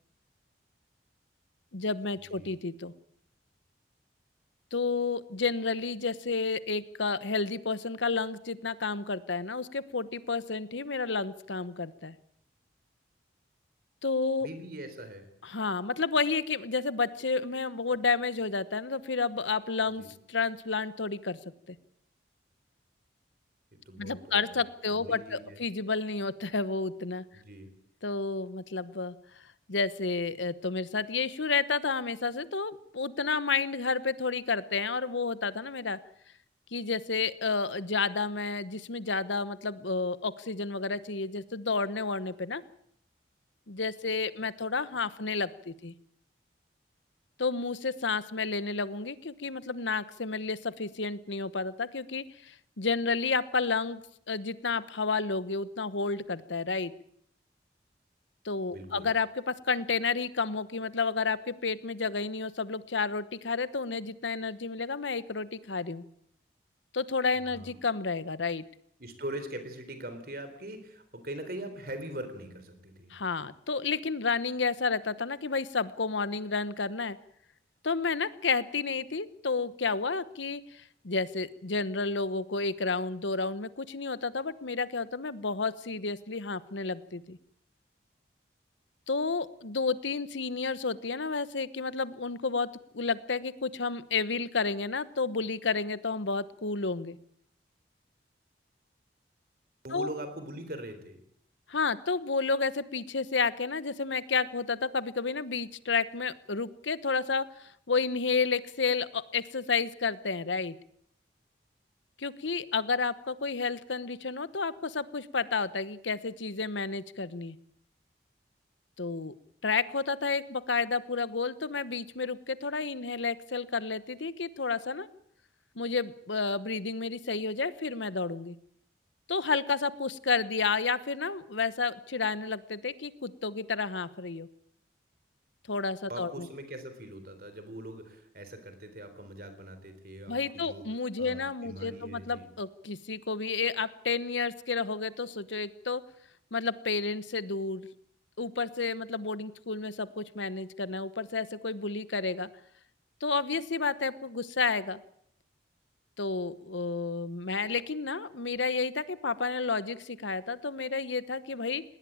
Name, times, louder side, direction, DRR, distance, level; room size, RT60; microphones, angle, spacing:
voice 1, 1.7-2.9 4.7-12.2 14.0-14.5 15.4-21.4 21.7-21.8 24.0-27.2 28.0-29.2 29.7-36.0 36.7-42.6 43.7-45.9 47.4-54.0 54.3-56.9 58.4-66.0 66.9-68.6 73.1-77.2 77.8-87.4 89.1-92.7 92.9-97.2 99.9-100.1 101.7-110.7 112.2-117.5 119.0-119.3 119.6-125.1 125.8-128.6 129.3-134.5 135.7-136.5 140.3-146.0 146.5-147.9 148.4-152.5 153.2-155.0 156.2-161.8, left 4 dB, 85° left, 15 dB, 1.1 m, -31 dB
voice 2, 14.4-15.3 20.0-20.1 23.9-24.6 24.9-25.6 27.3-27.7 58.7-59.1 67.4-67.8 69.0-73.1 99.8-101.2 136.1-140.8 141.2-142.5, right 1 dB, 50° right, 9 dB, 3.9 m, -42 dB
20.0 x 18.0 x 8.8 m, 0.69 s
head